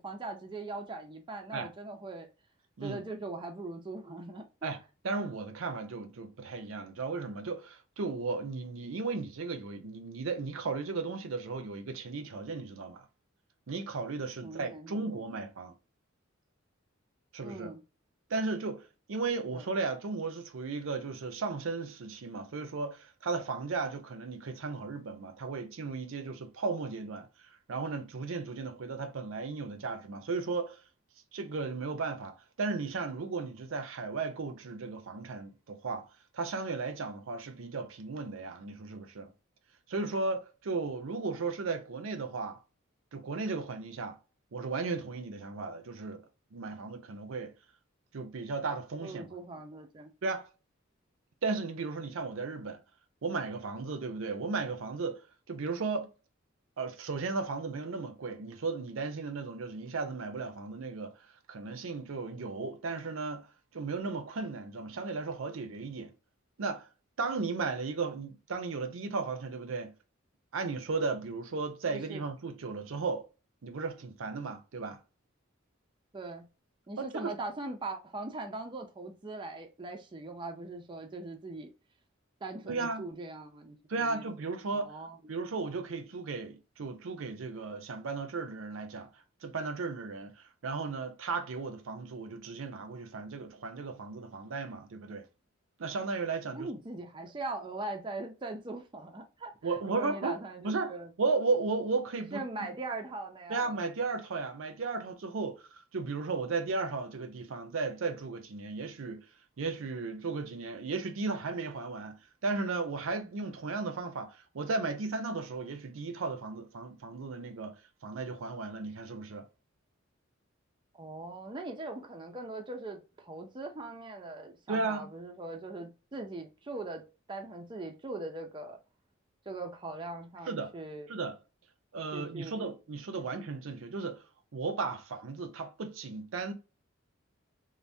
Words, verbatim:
房价直接腰斩一半，那我真的会觉得就是我还不如租房呢。哎，但是我的看法就就不太一样，你知道为什么？就就我你你因为你这个有你你的你考虑这个东西的时候有一个前提条件，你知道吗？你考虑的是在中国买房，是不是？嗯、但是就因为我说了呀，中国是处于一个就是上升时期嘛，所以说它的房价就可能你可以参考日本嘛，它会进入一阶就是泡沫阶段，然后呢逐渐逐渐的回到它本来应有的价值嘛，所以说这个没有办法。但是你像如果你是在海外购置这个房产的话，它相对来讲的话是比较平稳的呀，你说是不是？所以说就如果说是在国内的话，就国内这个环境下，我是完全同意你的想法的，就是买房子可能会就比较大的风险。租房的这。对啊，但是你比如说你像我在日本，我买个房子对不对？我买个房子，就比如说，呃，首先它房子没有那么贵，你说你担心的那种就是一下子买不了房的那个可能性就有，但是呢就没有那么困难，你知道吗？相对来说好解决一点。那当你买了一个，当你有了第一套房产对不对？按你说的，比如说在一个地方住久了之后，你不是挺烦的嘛，对吧？对，你是怎么打算把房产当做投资来来使用，而不是说就是自己单纯的住这样吗？对啊，就比如说，哦、比如说我就可以租给就租给这个想搬到这儿的人来讲，这搬到这儿的人，然后呢，他给我的房租我就直接拿过去还这个还这个房子的房贷嘛，对不对？那相当于来讲，就你自己还是要额外再再租房啊。我我不不是我我我我可以不是买第二套那样。对呀，买第二套呀，买第二套之后，就比如说我在第二套这个地方再再住个几年，也许也许住个几年，也许第一套还没还完，但是呢，我还用同样的方法，我在买第三套的时候，也许第一套的房子房房子的那个房贷就还完了，你看是不是？哦，那你这种可能更多就是投资方面的想法，啊、不是说就是自己住的单纯自己住的这个这个考量上去。是的，是的，呃，你说的你说的完全正确，就是我把房子它不仅单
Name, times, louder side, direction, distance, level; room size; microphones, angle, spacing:
voice 1, 0.0-2.3 2.8-4.7 14.4-15.2 17.4-17.8 19.5-19.7 49.0-50.1 71.9-72.2 76.1-76.5 76.9-81.7 82.4-84.2 84.7-85.2 96.5-101.1 102.3-103.8 121.0-128.8 129.5-131.1 132.1-132.7 133.2-133.3, right 2 dB, 25° right, 0.4 m, -41 dB
voice 2, 5.0-13.1 13.7-15.7 17.3-17.7 18.3-18.8 19.1-27.3 27.7-30.8 31.3-36.1 36.3-39.3 39.9-42.6 43.1-44.2 44.5-46.2 46.5-47.5 48.1-49.3 50.2-50.5 51.4-52.8 53.2-55.2 55.5-56.1 56.8-61.1 61.5-63.5 63.7-66.1 66.6-66.9 67.2-69.9 70.5-73.2 73.6-75.0 77.0-77.3 82.6-83.0 83.9-84.9 85.3-89.1 89.4-95.2 95.8-96.7 99.6-100.4 100.6-100.9 101.2-102.4 103.5-109.2 109.6-119.5 124.7-125.1 130.5-130.7 131.1-131.3 131.9-134.2 134.5-136.5, right 4 dB, 75° right, 0.5 m, -35 dB
3.3 x 2.1 x 2.6 m
head